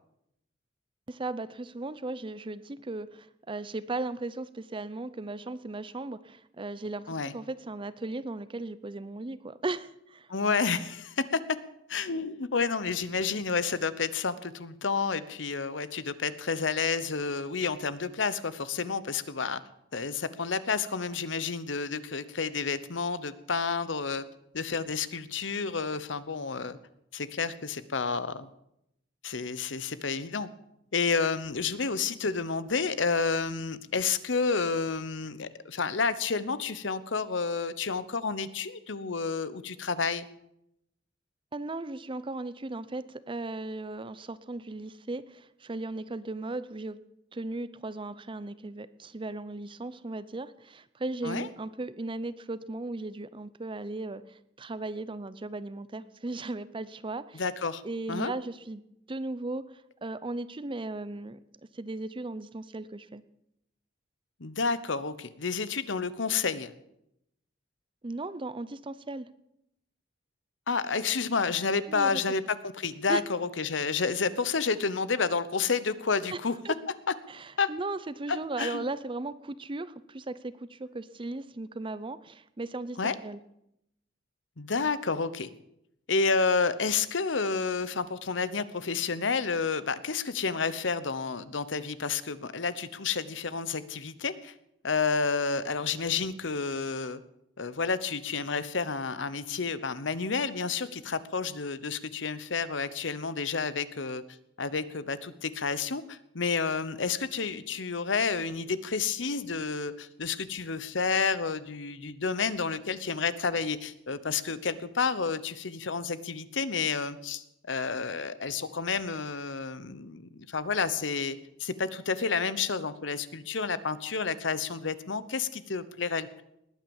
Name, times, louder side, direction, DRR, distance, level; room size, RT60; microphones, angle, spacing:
voice 1, 1.1-10.3 41.5-47.0 47.3-57.4 57.8-58.8 59.1-59.7 60.0-61.4 61.7-63.2 68.0-69.3 71.9-72.2 73.1-73.2 76.3-76.4 76.6-76.7 77.3-83.4, right 2 dB, 25° right, 16 dB, 0.6 m, -37 dB
voice 2, 10.3-11.4 11.9-19.6 19.9-24.2 24.5-26.8 27.1-28.5 29.2-30.5 30.9-40.3 51.2-51.5 57.3-57.8 58.1-58.3 64.4-66.7 70.7-76.6 77.6-77.7 78.3-78.8 83.0-83.2 84.6-85.5 86.1-94.5 94.8-97.2 97.6-104.2 104.6-126.4, left 5 dB, 75° left, 15 dB, 0.9 m, -30 dB
20.0 x 9.2 x 7.1 m, 0.81 s
head